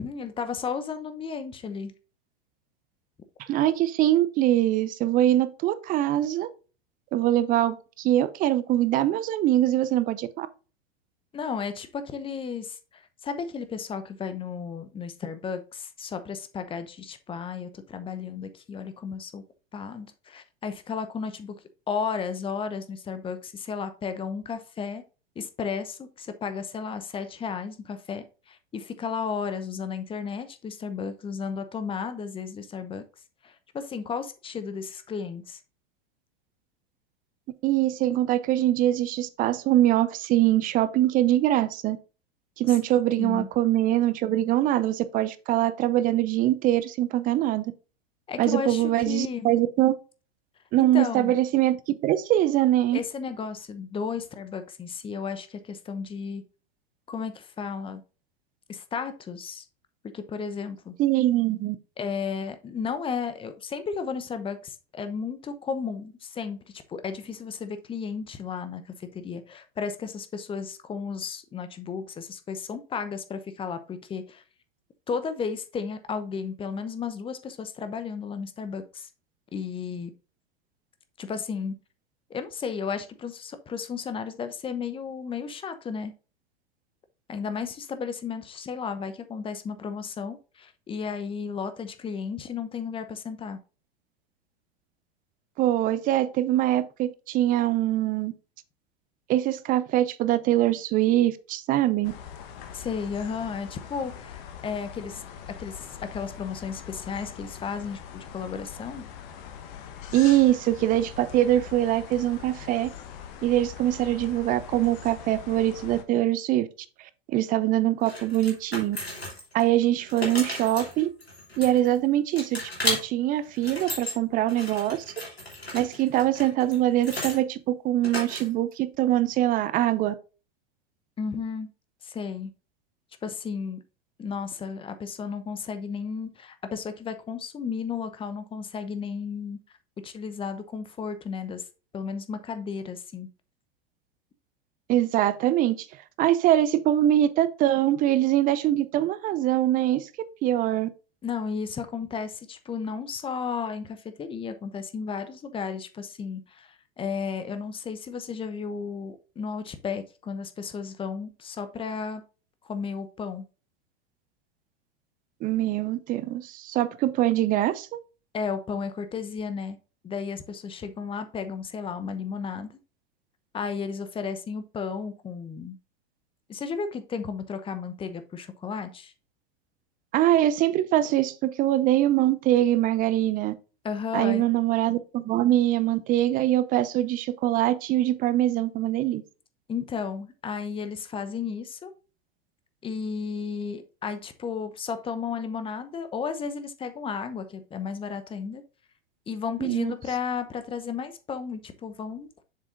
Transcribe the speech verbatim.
Hum, ele estava só usando o ambiente ali. Ai, que simples. Eu vou ir na tua casa, eu vou levar o que eu quero, vou convidar meus amigos e você não pode ir, claro. Não, é tipo aqueles. Sabe aquele pessoal que vai no, no Starbucks só pra se pagar de tipo, ah, eu tô trabalhando aqui, olha como eu sou ocupado. Aí fica lá com o notebook horas, horas no Starbucks e, sei lá, pega um café expresso, que você paga, sei lá, sete reais no café, e fica lá horas usando a internet do Starbucks, usando a tomada, às vezes, do Starbucks. Tipo assim, qual o sentido desses clientes? E sem contar que hoje em dia existe espaço home office em shopping que é de graça. Que não te obrigam a Sim. comer, não te obrigam nada. Você pode ficar lá trabalhando o dia inteiro sem pagar nada. É que Mas eu o povo acho faz isso, que. faz isso num Então, estabelecimento que precisa, né? esse negócio do Starbucks em si, eu acho que é questão de. Como é que fala? Status. Porque, por exemplo, Sim. é, não é. Eu, sempre que eu vou no Starbucks, é muito comum. Sempre. Tipo, é difícil você ver cliente lá na cafeteria. Parece que essas pessoas com os notebooks, essas coisas, são pagas pra ficar lá. Porque toda vez tem alguém, pelo menos umas duas pessoas trabalhando lá no Starbucks. E, tipo assim, eu não sei, eu acho que pros, pros funcionários deve ser meio, meio chato, né? Ainda mais se o estabelecimento, sei lá, vai que acontece uma promoção e aí lota de cliente e não tem lugar pra sentar. Pois é, teve uma época que tinha um. Esses cafés tipo da Taylor Swift, sabe? Sei, aham, é tipo é, aqueles, aqueles, aquelas promoções especiais que eles fazem de, de colaboração. Isso, que daí tipo a Taylor foi lá e fez um café. E daí eles começaram a divulgar como o café favorito da Taylor Swift. Eles estavam dando um copo bonitinho. Aí a gente foi num shopping e era exatamente isso. Tipo, tinha fila pra comprar o negócio, mas quem tava sentado lá dentro tava tipo com um notebook tomando, sei lá, água. Uhum, sei. Tipo assim, nossa, a pessoa não consegue nem. A pessoa que vai consumir no local não consegue nem utilizar do conforto, né? Das, pelo menos uma cadeira, assim. Exatamente. Ai, sério, esse povo me irrita tanto. E eles ainda acham que estão na razão, né? Isso que é pior. Não, e isso acontece, tipo, não só em cafeteria, acontece em vários lugares. Tipo assim, é, eu não sei se você já viu no Outback, quando as pessoas vão só pra comer o pão. Meu Deus. Só porque o pão é de graça? É, o pão é cortesia, né? Daí as pessoas chegam lá, pegam, sei lá, uma limonada. Aí eles oferecem o pão com. Você já viu que tem como trocar manteiga por chocolate? Ah, eu sempre faço isso porque eu odeio manteiga e margarina. Aí meu Aham. namorado come a manteiga e eu peço o de chocolate e o de parmesão, que é uma delícia. Então, aí eles fazem isso. E aí, tipo, só tomam a limonada, ou às vezes eles pegam água, que é mais barato ainda, e vão pedindo Nossa. pra, pra trazer mais pão. E, tipo, vão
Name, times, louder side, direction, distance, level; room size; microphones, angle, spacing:
voice 1, 0.0-1.9 11.3-19.4 19.7-21.6 21.9-25.0 25.4-33.0 33.4-35.6 43.2-43.5 48.3-49.5 50.8-51.3 52.9-56.4 57.1-58.0 58.7-59.6 60.1-61.0 62.0-66.6 66.9-74.4 75.1-79.1 79.5-80.1 81.2-81.7 82.3-86.1 87.3-93.6 102.7-105.2 105.6-109.1 131.2-131.7 132.0-132.5 133.2-133.8 134.2-139.6 140.0-141.7 141.9-143.3 151.2-162.2 162.6-163.4 168.3-169.8 170.0-172.7 173.5-175.8 176.5-179.1 183.8-184.5 189.7-191.9 192.8-198.6 199.3-202.3, left 6 dB, 15° left, 0.8 m, -33 dB
voice 2, 3.5-6.5 7.1-10.5 37.6-42.0 42.6-47.7 48.4-49.9 50.7-51.8 52.0-53.0 61.0-61.8 95.6-98.3 99.3-102.1 110.1-112.9 113.4-116.7 117.3-119.0 119.5-121.1 121.6-125.0 125.7-130.1 144.9-145.9 146.2-150.1 150.4-150.9 165.4-168.0 180.1-183.5 184.1-189.2 199.6-199.9, right 13 dB, 30° right, 0.6 m, -23 dB
sound 1, 102.0-116.0, left 8 dB, 45° left, 1.2 m, -42 dB
sound 2, 118.1-119.6 120.0-122.0 122.4-123.0 123.5-124.1 124.5-127.4 128.0-128.7, left 1 dB, 90° left, 3.1 m, -34 dB
7.2 x 6.7 x 2.6 m
figure-of-eight pair, 90°, 30 cm